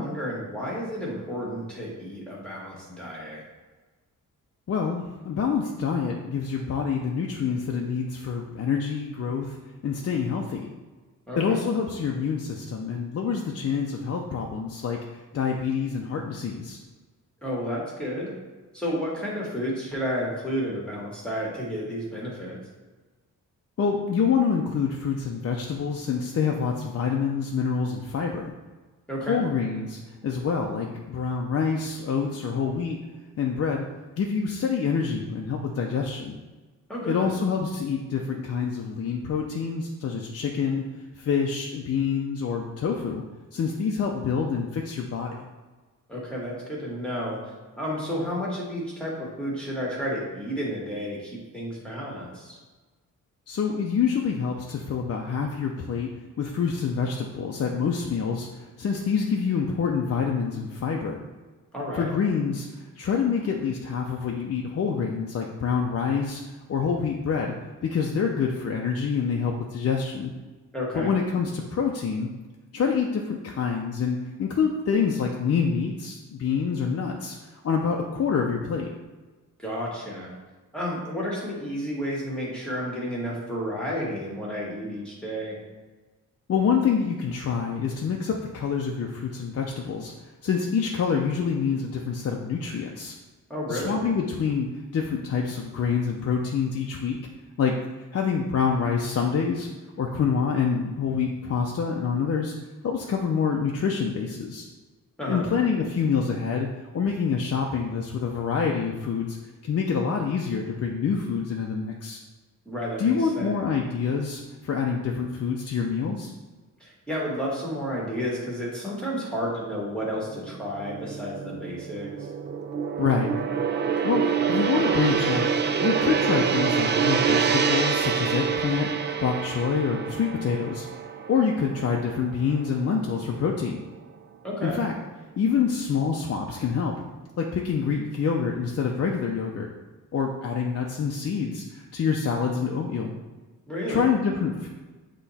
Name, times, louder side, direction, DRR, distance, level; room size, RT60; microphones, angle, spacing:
voice 1, 0.0-3.4 11.3-11.6 17.4-18.3 18.7-22.6 29.1-29.4 36.9-37.3 46.1-52.6 61.7-62.1 70.7-71.1 79.6-80.3 80.7-85.6 93.5-94.0 105.2-105.5 112.6-113.5 116.8-122.3 134.4-134.8 143.7-144.1, equal, 5° left, -5 dB, 1.6 m, -31 dB
voice 2, 4.7-9.6 9.8-10.7 11.4-16.8 23.8-28.5 29.3-33.0 33.4-33.8 34.2-36.4 37.1-40.8 41.2-43.2 43.5-45.3 53.5-56.1 56.4-61.2 61.9-66.4 66.7-67.5 67.8-70.3 71.0-72.3 72.7-77.4 77.6-78.9 86.5-90.1 90.4-93.1 93.7-97.2 97.6-97.8 98.1-99.7 100.0-102.5 102.8-104.7 105.3-106.7 106.9-109.4 109.6-112.2 113.0-116.3 123.0-123.3 124.0-125.5 125.8-130.9 131.3-133.8 134.6-134.9 135.4-137.1 137.4-139.7 140.1-143.1 143.9-144.7, left 6 dB, 45° left, 0 dB, 0.6 m, -26 dB
Gong, 120.3-132.8 133.1-133.4, right 6 dB, 35° right, 0.4 m, -26 dB
7.8 x 3.0 x 4.1 m, 1.3 s
wide cardioid pair, 135°, 33 cm